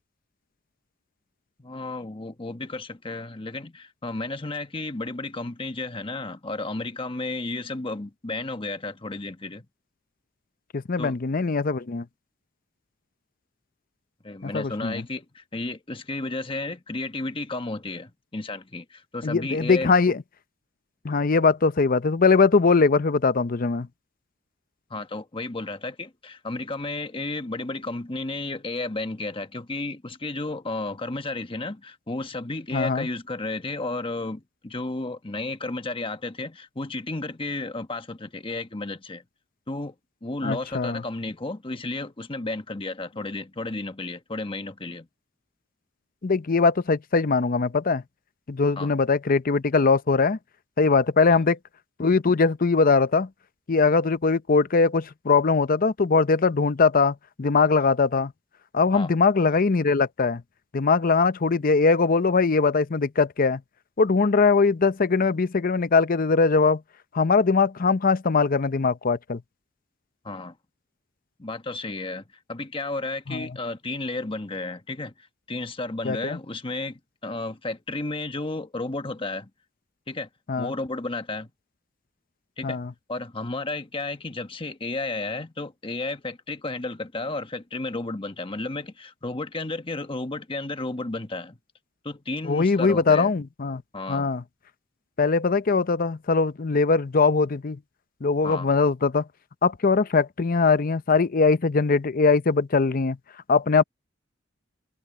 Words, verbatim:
हाँ वो वो भी कर सकते हैं, लेकिन अ, मैंने सुना है कि बड़ी बड़ी कंपनी जो है ना, और अमेरिका में ये सब बैन हो गया था थोड़ी देर के लिए। किसने तो बैन की? नहीं नहीं, ऐसा कुछ नहीं है। अरे, ऐसा मैंने कुछ सुना नहीं है है। कि ये उसकी वजह से क्रिएटिविटी कम होती है इंसान की, तो ये सभी दे, देख, ए हाँ ये, हाँ ये बात तो सही बात है। तू पहले बात तू बोल ले एक बार, फिर बताता हूँ तुझे मैं। हाँ, तो वही बोल रहा था कि अमेरिका में ये बड़ी बड़ी कंपनी ने ये एआई बैन किया था, क्योंकि उसके जो अ, कर्मचारी थे ना, वो सभी हाँ एआई का हाँ। यूज कर रहे थे, और अ, जो नए कर्मचारी आते थे वो चीटिंग करके अ, पास होते थे एआई की मदद से। तो वो लॉस अच्छा। होता था कंपनी को, तो इसलिए उसने बैन कर दिया था थोड़े दिन, थोड़े दिनों के लिए, थोड़े महीनों के लिए। देख ये बात तो सच सच मानूंगा मैं, पता है कि जो हाँ। तूने बताया क्रिएटिविटी का लॉस हो रहा है, सही बात है। पहले हम हाँ। देख, तू ही तू जैसे तू ही बता रहा था कि अगर तुझे कोई भी कोड का या कुछ प्रॉब्लम होता था तो बहुत देर तक ढूंढता था, दिमाग लगाता था। अब हम हाँ। दिमाग लगा ही नहीं रहे लगता है। दिमाग लगाना छोड़ ही दिया, एआई को बोल दो भाई ये बता इसमें दिक्कत क्या है, वो ढूंढ रहा है, वही दस सेकंड में बीस सेकंड में निकाल के दे दे रहा है जवाब। हमारा दिमाग खाम खा इस्तेमाल करना है दिमाग को आजकल। हाँ, बात तो सही है। अभी क्या हो रहा है कि हाँ। अ, तीन लेयर बन गए हैं, ठीक है। तीन स्तर बन क्या गए हैं क्या? उसमें। फैक्ट्री में जो रोबोट होता है, ठीक है, वो हाँ रोबोट बनाता है, ठीक है। हाँ और हमारा क्या है कि जब से एआई आया है, तो एआई फैक्ट्री को हैंडल करता है और फैक्ट्री में रोबोट बनता है, मतलब में कि रोबोट के अंदर के रोबोट के अंदर रोबोट बनता है। तो तीन वही स्तर वही हो बता रहा गए। हूँ, हाँ। हाँ। हाँ। पहले पता क्या होता था, चलो लेबर जॉब होती थी, लोगों का हाँ। मदद होता था। अब क्या हो रहा है, फैक्ट्रियां आ रही हैं सारी एआई से जनरेटेड, एआई से ब- चल रही हैं अपने आप।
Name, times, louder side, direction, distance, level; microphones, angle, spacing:
voice 1, 1.6-9.7 11.0-11.2 14.2-19.9 24.9-39.2 39.7-39.9 40.2-45.1 48.8-48.9 51.3-51.4 58.9-59.2 70.2-70.6 71.4-79.5 80.1-80.3 80.6-81.5 82.6-82.8 83.1-91.6 92.0-93.3 93.9-94.3 98.4-98.7, left 2 dB, 25° left, 1.3 m, -33 dB
voice 2, 10.7-12.0 14.4-15.0 19.2-20.2 21.0-23.9 32.7-33.1 40.4-41.0 46.2-48.0 48.5-50.4 50.8-51.6 52.0-53.3 53.7-58.3 58.7-60.4 60.7-63.6 64.0-66.8 67.1-69.4 73.3-73.5 76.0-76.4 80.5-80.7 82.6-82.9 92.5-93.8 94.1-94.4 95.2-97.8 98.2-99.2 99.6-103.2 103.5-103.8, left 4 dB, 45° left, 0.6 m, -21 dB
head